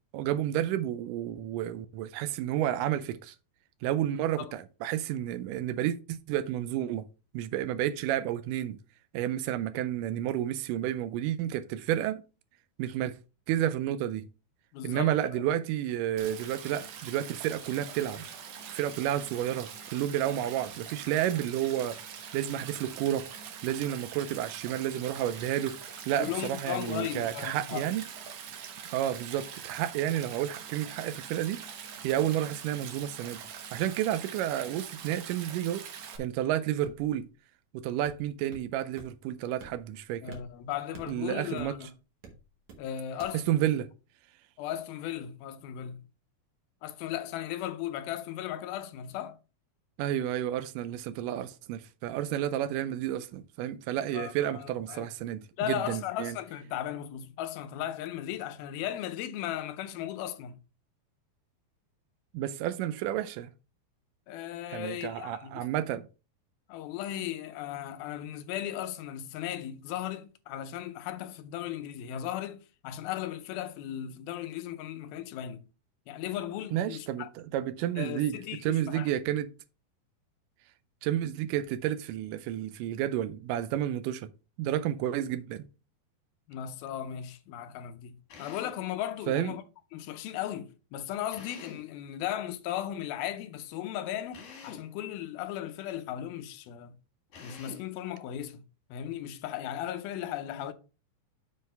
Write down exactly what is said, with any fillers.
هو جابوا مدرب و- و- وتحس ان هو عمل فكر. لاول مره كنت بحس ان ان باريس بقت منظومه، مش بقى ما بقتش لاعب او اتنين. ايام مثلا لما كان نيمار وميسي ومبابي موجودين كانت الفرقه متمركزه في النقطه دي. انما بالظبط. لا دلوقتي آه، دلوقتي لا دلوقتي الفرقه كلها بتلعب. الفرقه كلها عيال صغيره كلهم بيلعبوا مع بعض، مفيش لاعب اللي هو لازم احدف له الكوره، لازم لما الكوره تبقى على الشمال لازم اروح اوديها له. لا كلهم بصراحه مستواهم يعني ك- قريب، اه كحق صح. يعني. اه بالظبط حق، يعني لو هقول حق كلمه حق في الفرقه دي، هي اول مره احس انها منظومه السنه دي. عشان كده على فكره وصلت نهائي تشامبيونز ليج اهو. يعني طلعت ليفربول، وطلعت مين تاني بعد ليفربول؟ طلعت حد مش فاكر. آه، بعد اللي ليفربول اخر ماتش آه، آه، استون ارسنال. فيلا. او استون فيلا، استون فيلا. استون، لا ثانيه، ليفربول بعد كده استون فيلا بعد كده ارسنال، صح؟ ايوه ايوه ارسنال لسه مطلع ارسنال، فارسنال اللي طلعت ريال مدريد اصلا فاهم. فلا هي فرقه محترمه الصراحه السنه دي لا لا، ارسنال جدا ارسنال يعني. كانت تعبانه. بص بص، ارسنال طلعت ريال مدريد عشان ريال مدريد ما ما كانش موجود اصلا. بس ارسنال مش فرقه وحشه آه يعني يعني بص، كعامه. آه والله آه انا بالنسبه لي ارسنال السنه دي ظهرت علشان حتى في الدوري الانجليزي هي ظهرت عشان اغلب الفرق في ال- في الدوري الانجليزي ما كان- ما كانتش باينه. يعني ليفربول ماشي. مش طب طب الشامبيونز آه ليج السيتي مش الشامبيونز ليج هي معانا. كانت الشامبيونز ليج كانت التالت في ال- في ال- في الجدول بعد ثمانية ماتشات، ده رقم كويس جدا. بس اه ماشي معاك انا في دي. انا بقول لك هم برضو هم فاهم. برضو مش وحشين قوي، بس انا قصدي ان ان ده مستواهم العادي، بس هم بانوا عشان كل ال- اغلب الفرق اللي حواليهم مش مش ماسكين فورمه كويسه. فاهمني؟ مش في ح- يعني اغلب الفرق اللي ح- اللي حوالي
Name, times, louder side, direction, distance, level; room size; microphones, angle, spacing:
voice 1, 0.1-3.4 3.8-7.1 7.3-8.8 9.1-12.2 12.8-13.2 13.5-14.3 14.8-18.3 18.7-23.3 23.6-25.8 26.1-28.1 28.9-31.6 32.0-33.4 33.7-35.8 36.2-37.3 37.7-40.4 41.1-41.8 43.5-43.9 50.0-56.4 62.3-63.5 64.7-66.1 76.7-79.5 81.0-84.3 84.6-85.7 89.3-89.6, right 12 dB, 85° right, 1.9 m, -31 dB
voice 2, 14.7-15.4 26.2-27.9 40.2-41.9 42.8-43.5 44.6-46.0 46.8-49.4 54.1-55.1 55.6-60.6 64.3-65.7 66.7-75.6 76.1-77.3 78.0-79.1 86.5-89.6 89.9-97.0 97.4-98.6 98.9-100.7, left 11 dB, 80° left, 2.5 m, -36 dB
Stream, 16.2-36.2, right 7 dB, 70° right, 1.5 m, -44 dB
sound 1, 36.8-37.2 38.0-38.7 39.0-39.1 39.6-40.0 40.3-41.9 42.2-42.9 43.2-43.4, right 4 dB, 55° right, 2.6 m, -49 dB
Drill, 88.3-88.8 91.3-91.9 94.3-94.9 97.3-97.9, left 7 dB, 60° left, 3.2 m, -46 dB
7.4 x 4.0 x 5.3 m
omnidirectional pair, 4.3 m